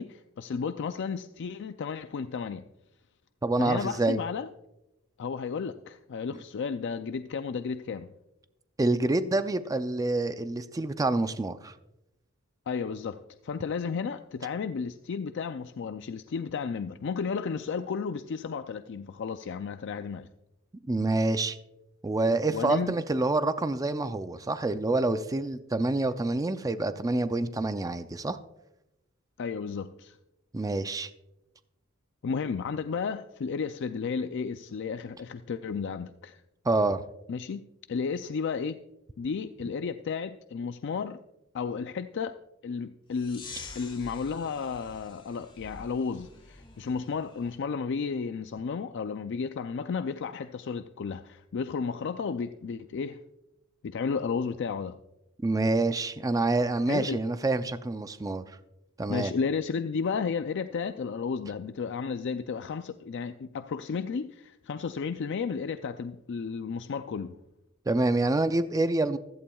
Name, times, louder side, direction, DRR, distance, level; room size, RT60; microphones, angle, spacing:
voice 1, 0.0-2.6 3.6-4.5 5.2-8.1 12.7-20.3 22.5-23.0 29.4-30.2 32.2-36.4 37.3-38.8 39.2-41.2 41.5-42.4 42.6-43.5 43.7-53.2 53.8-55.0 56.9-57.2 59.1-67.4, left 5 dB, 60° left, 9 dB, 0.4 m, -33 dB
voice 2, 3.4-4.2 8.8-11.7 20.9-21.6 22.0-28.4 30.5-31.1 36.7-37.0 55.4-58.4 59.0-59.3 67.9-69.2, right 2 dB, 15° right, 10 dB, 0.4 m, -27 dB
lighters in space, 43.1-47.6, left 3 dB, 25° left, 1.5 m, -47 dB
15.5 x 14.0 x 2.3 m, 0.92 s
head